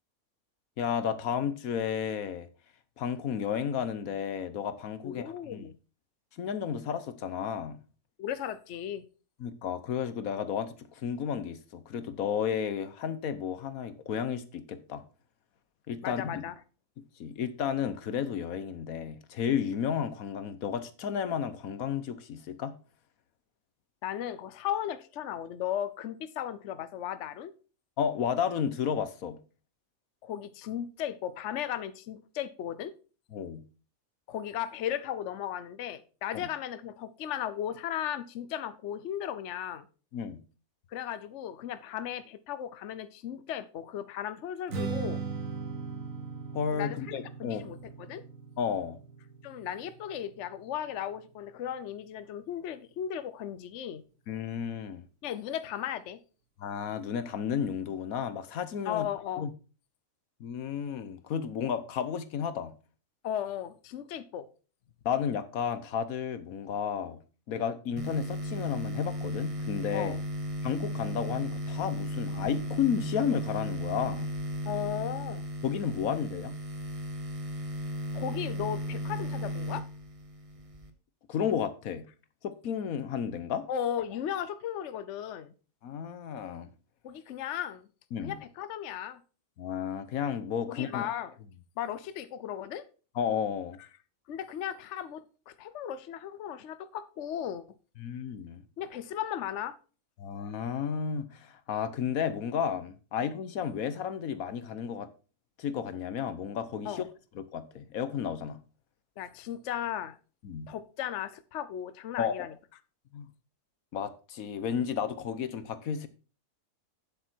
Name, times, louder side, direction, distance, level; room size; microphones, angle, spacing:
voice 1, 0.8-2.5 3.0-5.7 6.3-7.8 9.4-15.0 15.9-16.4 17.2-22.7 28.0-29.4 33.3-33.6 36.3-36.5 40.1-40.4 46.5-47.7 48.6-49.0 54.3-55.0 56.6-59.1 59.4-59.5 60.4-62.7 65.0-67.2 67.5-70.2 70.6-74.3 75.6-76.5 81.3-82.0 82.4-83.7 85.8-86.7 88.1-88.3 89.6-91.0 93.1-93.8 98.0-98.6 100.2-105.1 105.6-107.0 107.4-108.6 110.4-110.7 112.2-112.5 113.1-113.3 113.9-116.1, left 8 dB, 85° left, 1.4 m, -32 dB
voice 2, 5.0-5.8 8.2-9.0 16.0-16.5 24.0-27.5 30.2-32.9 34.3-39.8 40.9-45.2 46.7-48.2 49.4-54.0 55.2-56.2 58.8-59.4 63.2-64.5 69.9-70.2 74.7-75.4 78.1-79.8 83.7-85.5 87.0-87.9 88.2-89.2 90.7-91.3 91.8-92.8 94.3-97.6 98.8-99.7 106.8-107.1 109.2-110.2 110.7-112.5, left 10 dB, 60° left, 1.0 m, -36 dB
Strum, 44.7-51.0, right 5 dB, 70° right, 1.6 m, -39 dB
sound 1, 68.0-80.9, equal, 25° right, 1.1 m, -35 dB
9.3 x 7.7 x 4.4 m
omnidirectional pair, 1.5 m